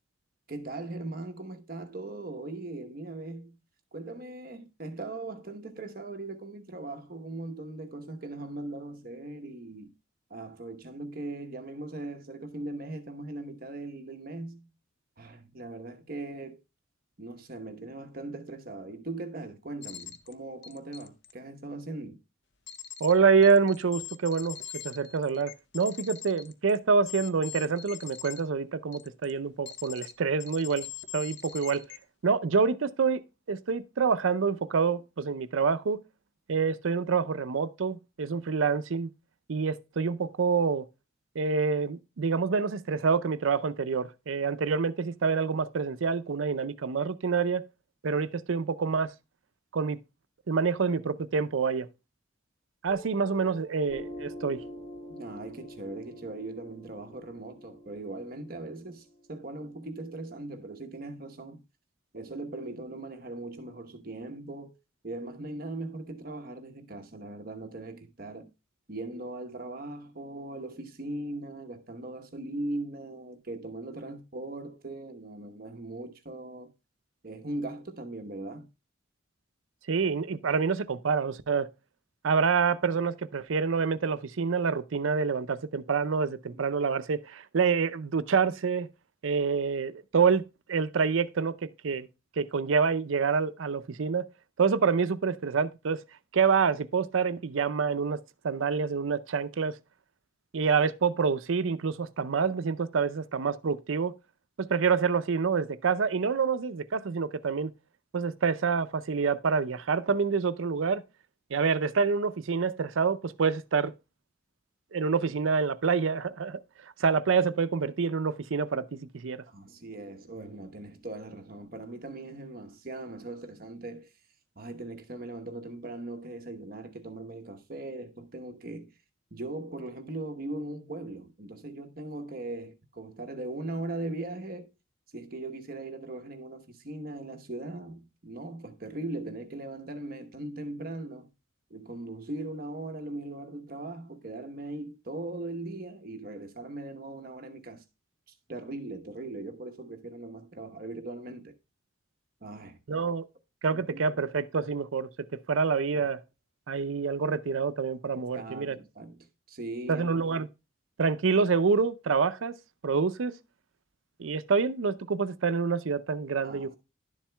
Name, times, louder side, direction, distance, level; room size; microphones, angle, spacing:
voice 1, 0.5-3.6 3.9-9.9 10.3-14.7 15.2-16.6 17.2-22.2 55.1-61.6 62.1-64.8 65.0-68.5 68.9-76.7 77.2-78.7 86.5-86.6 119.5-124.1 124.6-128.9 129.3-134.7 135.1-141.3 141.7-147.8 148.5-151.6 152.4-152.8 153.7-154.1 155.9-156.1 158.1-160.1 166.4-166.7, right 2 dB, 50° right, 1.0 m, -39 dB
sound 1, 19.8-20.3 20.6-21.3 22.7-23.1 23.4-28.4 28.9-29.3 29.7-30.1 30.4-32.0, left 10 dB, 60° left, 0.7 m, -42 dB
voice 2, 23.0-24.6 24.8-30.9 31.1-31.8 32.2-33.2 33.5-36.0 36.5-39.1 39.5-40.9 41.4-47.6 48.0-49.1 49.7-50.0 50.5-51.9 52.8-54.6 79.9-81.7 82.2-88.9 89.2-92.1 92.4-94.3 94.6-96.0 96.3-98.2 98.4-99.8 100.5-104.1 104.6-107.7 108.1-111.0 111.5-113.9 114.9-119.4 152.9-153.3 153.6-155.1 155.5-156.2 156.7-158.8 159.9-160.5 161.0-162.5 162.8-163.4 164.2-166.7, right 5 dB, 85° right, 0.5 m, -27 dB
Piano, 52.9-59.9, equal, 15° left, 1.8 m, -46 dB
11.0 x 7.2 x 2.2 m
head